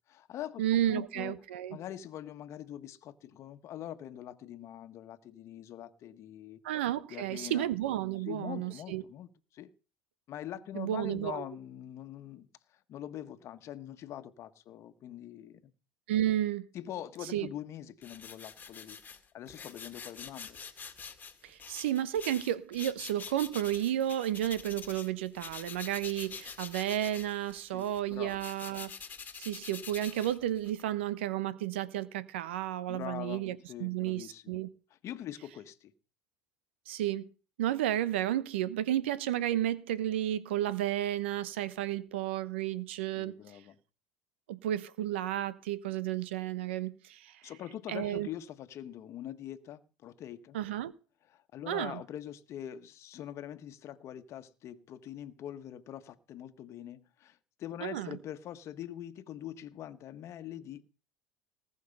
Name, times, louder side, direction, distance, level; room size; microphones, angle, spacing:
voice 1, 0.1-1.4 1.7-6.6 7.1-7.7 8.2-9.7 10.3-12.5 12.9-15.7 16.7-19.0 19.3-20.6 27.7-28.4 32.9-34.6 34.9-35.9 43.1-43.7 47.4-50.6 51.3-60.9, left 11 dB, 50° left, 1.4 m, -43 dB
voice 2, 0.6-1.8 6.6-9.0 10.7-11.4 16.1-16.6 17.3-17.5 21.4-28.9 29.3-34.7 36.9-37.3 37.6-43.4 44.5-47.4 47.9-48.3 50.5-50.9 51.7-52.0 57.8-58.2, right 12 dB, 85° right, 0.9 m, -32 dB
sound 1, 18.0-25.1 25.3-30.8, left 6 dB, 30° left, 2.0 m, -46 dB
19.0 x 6.5 x 5.4 m
hypercardioid pair, 85°, 6 cm